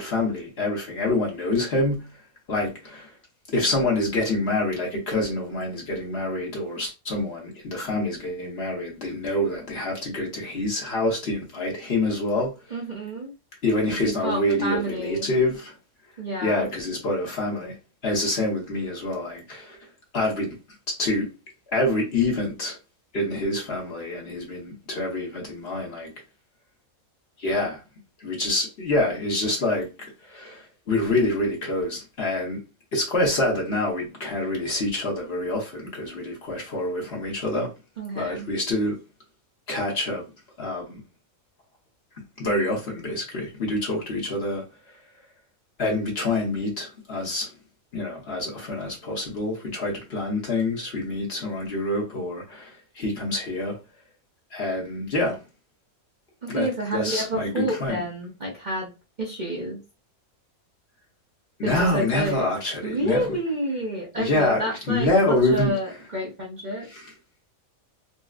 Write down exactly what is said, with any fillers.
family, everything. Everyone knows him. Like, if someone is getting married, like a cousin of mine is getting married, or someone in the family is getting married, they know that they have to go to his house to invite him as well, mm-hmm. even if he's not really a relative. Yeah, yeah, because it's part of the family. And it's the same with me as well. Like, I've been to every event in his family, and he's been to every event in mine. Like, yeah, we just, yeah, it's just like, we're really, really close. And it's quite sad that now we can't really see each other very often because we live quite far away from each other. Okay. But we still catch up um, very often, basically. We do talk to each other, and we try and meet as, you know, as often as possible. We try to plan things. We meet around Europe, or he comes here, and yeah. Okay, that, so have you ever fought then? Like, had issues? No, never good. actually. Really? Never. Okay, yeah, that's like never. such a great friendship.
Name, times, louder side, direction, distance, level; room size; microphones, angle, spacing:
voice 1, 0.0-2.1 2.5-3.1 3.5-12.5 13.6-15.7 16.4-17.7 18.0-19.8 20.1-20.6 21.0-21.3 21.7-22.8 23.1-26.1 27.4-27.8 28.2-29.9 30.3-32.6 32.9-37.7 38.1-39.0 39.7-40.2 40.6-41.0 42.4-44.6 45.8-47.5 47.9-53.8 54.5-55.4 56.5-56.7 56.9-58.0 61.6-63.3 64.2-65.7 66.9-67.1, left 2 dB, 50° left, 1.1 m, -26 dB
voice 2, 12.7-13.3 13.9-15.3 16.2-16.7 38.0-38.5 56.4-58.9 59.2-59.8 61.6-62.5 62.8-66.9, right 1 dB, 40° right, 0.8 m, -29 dB
4.2 x 2.1 x 2.4 m
omnidirectional pair, 1.5 m